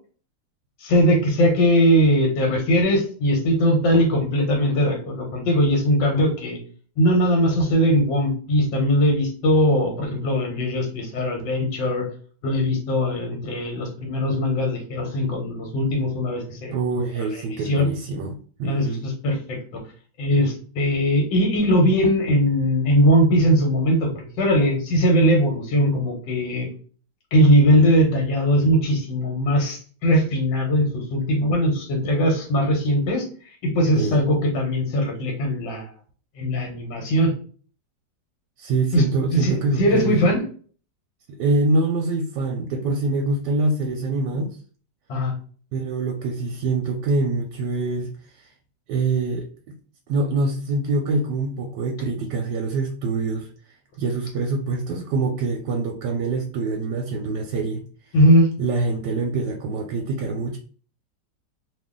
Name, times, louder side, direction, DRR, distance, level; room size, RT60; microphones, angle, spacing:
voice 1, 0.8-6.6 7.0-12.1 12.4-16.8 17.3-17.9 18.7-19.6 20.2-26.7 27.3-33.3 33.6-35.9 36.4-37.3 38.9-39.0 39.3-40.4 45.1-45.3 58.1-58.5, equal, 85° left, 2 dB, 1.6 m, -20 dB
voice 2, 16.7-19.0 34.0-34.2 38.6-40.2 41.4-44.6 45.7-48.5 48.9-49.5 50.1-53.5 54.0-57.8 58.6-60.6, right 3 dB, 75° right, 2 dB, 1.1 m, -25 dB
3.0 x 2.4 x 3.6 m, 0.43 s
omnidirectional pair, 2.0 m